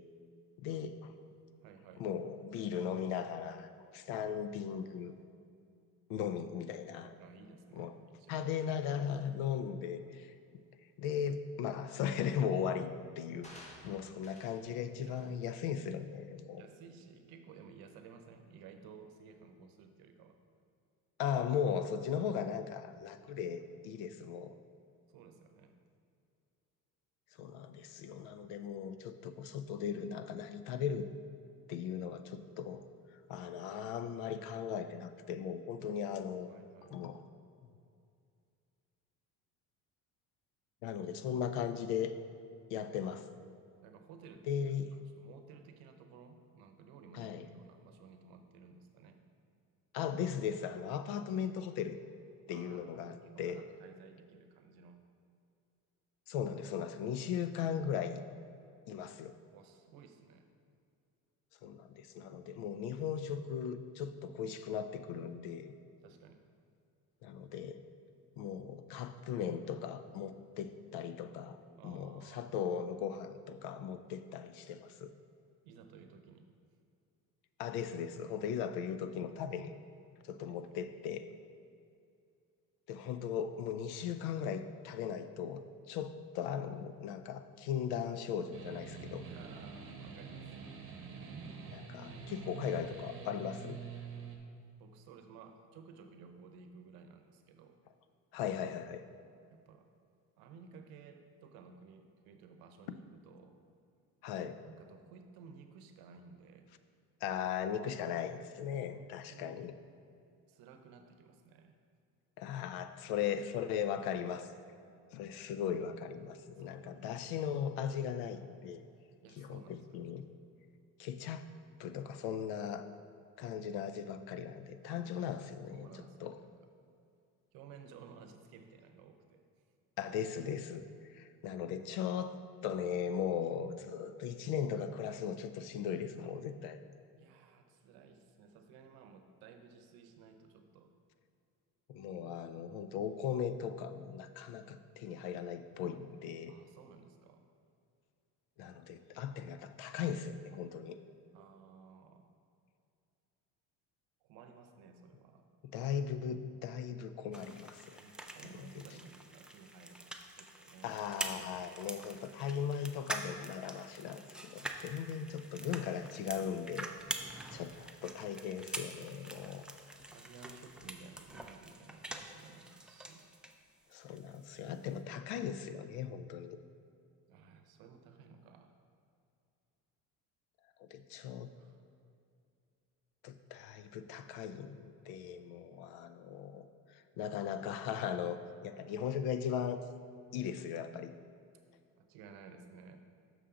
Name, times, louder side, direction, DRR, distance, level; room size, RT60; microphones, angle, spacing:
voice 1, 0.6-1.1 2.0-5.1 6.1-7.2 7.7-7.9 8.3-10.3 11.0-16.6 21.2-24.5 27.4-31.1 31.7-32.8 33.3-36.5 36.9-37.2 40.8-42.2 42.7-43.3 44.5-44.9 47.1-47.5 49.9-52.0 52.5-53.6 56.3-58.2 58.9-59.3 61.6-65.7 67.2-67.8 68.4-71.6 71.8-75.1 77.6-79.7 80.3-81.3 82.9-89.2 91.7-93.8 98.3-99.0 104.2-104.6 107.2-109.7 112.4-114.5 115.1-118.8 119.4-120.2 121.0-121.4 121.8-122.9 123.4-125.9 126.2-126.4 130.0-130.8 131.1-132.4 132.6-136.8 141.9-146.5 148.6-151.0 155.6-158.0 158.6-158.8 160.8-169.7 173.9-176.6 180.8-181.5 183.2-186.7 187.2-189.8 190.3-191.1, left 8 dB, 85° left, 11 dB, 0.5 m, -38 dB
voice 2, 1.6-2.1 7.2-9.2 15.0-15.3 16.6-20.4 25.1-25.8 36.5-37.0 43.8-44.5 44.9-49.2 52.5-55.0 59.5-60.5 66.0-66.4 71.8-72.5 75.6-76.5 80.4-80.6 89.2-90.5 94.8-97.8 99.5-99.9 100.4-103.6 104.3-106.7 108.6-109.7 110.5-111.8 116.6-117.1 119.2-120.1 124.8-125.1 125.7-126.6 127.5-129.4 137.2-140.9 146.5-147.5 151.3-152.3 154.2-155.5 158.0-160.9 161.3-162.3 167.4-168.0 170.1-173.2 177.3-178.7 181.2-181.8 192.0-193.0, right 5 dB, 85° right, 7 dB, 0.8 m, -56 dB
sound 1, 13.4-14.7 15.0-15.3 15.9-16.0, left 1 dB, 20° left, 1.1 m, -55 dB
sound 2, 88.5-94.4, right 6 dB, 35° right, 1.0 m, -46 dB
sound 3, 157.3-173.6 173.9-175.0, right 1 dB, 5° right, 0.3 m, -46 dB
6.9 x 6.3 x 3.7 m, 2.4 s
cardioid pair, 105°, 36 cm